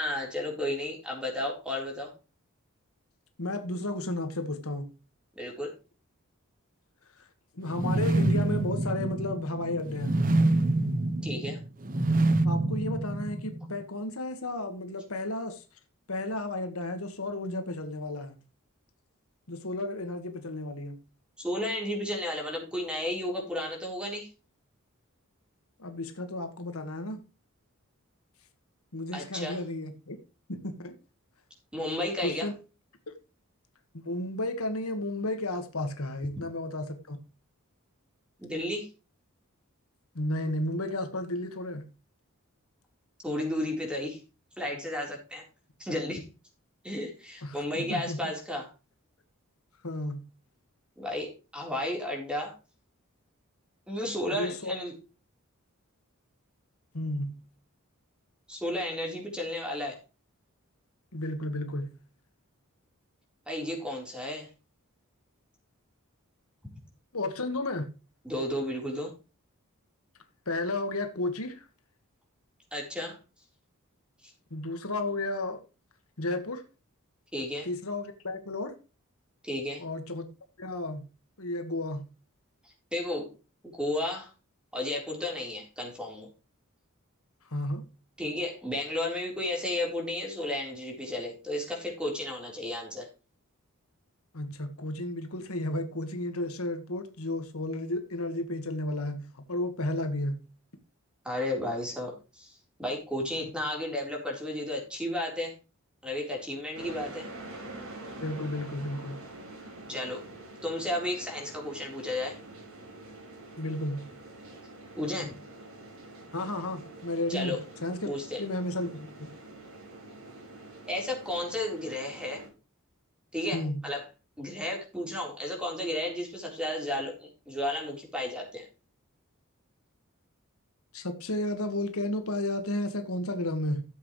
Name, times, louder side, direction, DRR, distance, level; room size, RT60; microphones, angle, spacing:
voice 1, 0.0-2.1 5.4-5.7 11.2-11.6 21.4-24.3 29.1-29.6 31.7-32.5 36.4-36.5 38.4-38.9 43.2-44.2 44.6-45.4 45.8-46.3 46.8-48.7 51.0-52.6 53.9-54.9 58.5-60.0 63.5-64.5 68.2-69.1 72.7-73.2 74.2-74.3 77.3-77.7 79.4-79.8 82.9-83.3 83.8-84.3 84.7-86.3 88.2-93.1 101.2-105.5 106.0-107.3 109.9-110.2 110.6-112.4 115.0-115.3 117.3-117.6 118.0-118.4 120.9-122.4 123.3-124.0 124.4-128.7, left 1 dB, 5° right, 0 dB, 3.9 m, -33 dB
voice 2, 3.4-4.9 7.5-10.2 12.4-15.6 16.1-18.4 19.5-21.0 25.8-27.2 28.9-30.2 30.5-30.9 32.2-32.5 34.0-37.2 40.2-41.8 47.4-48.2 49.8-50.2 54.3-54.7 56.9-57.3 61.1-61.9 67.1-67.9 70.5-71.6 74.5-75.6 76.2-76.6 77.6-78.7 79.8-80.3 80.6-81.1 81.4-82.1 87.5-87.8 94.3-100.4 108.2-109.2 113.6-114.1 116.3-117.6 117.8-118.1 118.4-119.3 123.5-123.8 130.9-133.8, left 1 dB, 75° left, 7 dB, 1.7 m, -33 dB
sound 1, 7.7-13.8, right 2 dB, 40° right, 0.9 m, -27 dB
sound 2, 106.7-122.5, right 2 dB, 75° right, 5.1 m, -46 dB
14.0 x 7.8 x 3.2 m, 0.31 s
head